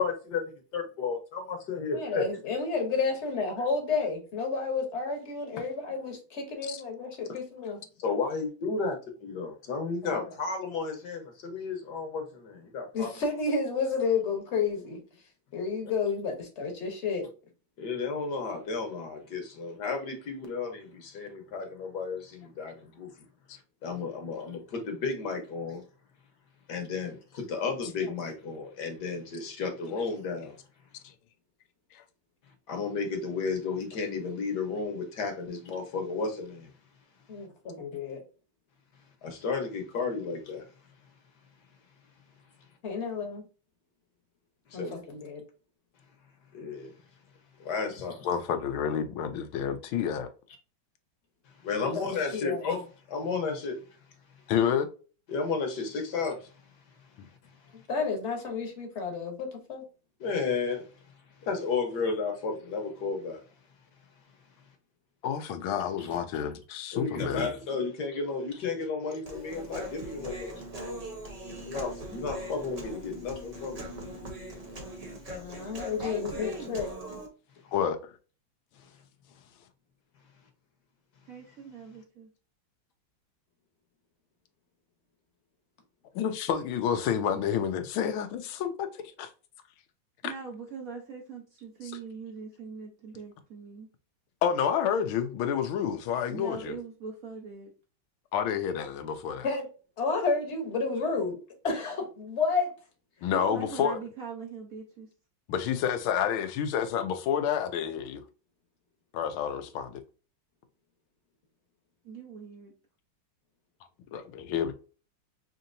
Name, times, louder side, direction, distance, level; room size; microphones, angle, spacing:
voice 1, 0.0-0.4 0.7-2.2 8.0-13.1 17.8-23.1 23.8-25.8 26.7-30.6 32.7-36.7 39.2-40.7 44.7-44.9 46.5-46.9 47.6-48.3 51.6-52.8 53.1-53.8 55.3-56.5 60.2-60.9 61.4-63.4 66.0-66.1 66.9-70.6 71.6-73.8, left 4 dB, 60° left, 1.4 m, -33 dB
voice 2, 1.9-7.8 10.0-10.3 12.9-17.3 37.3-38.2 42.8-43.4 44.7-45.4 51.8-52.7 57.7-59.9 75.3-76.9 99.4-99.7 100.0-102.9 103.2-103.3, left 4 dB, 45° left, 1.1 m, -31 dB
voice 3, 48.2-50.3 54.5-54.9 57.2-57.3 65.2-67.5 77.7-78.1 86.1-88.9 89.2-89.3 90.2-90.3 94.4-96.7 98.3-99.4 103.2-104.0 105.5-108.2 109.1-110.0 114.1-114.7, left 8 dB, 85° left, 1.5 m, -29 dB
Human voice, 69.3-77.3, right 1 dB, 80° right, 0.3 m, -41 dB
voice 4, 76.0-76.8 81.3-82.3 90.2-93.9 96.3-97.7 103.3-105.1 112.0-112.7, right 5 dB, 55° right, 1.0 m, -41 dB
5.2 x 2.8 x 2.5 m
omnidirectional pair, 2.2 m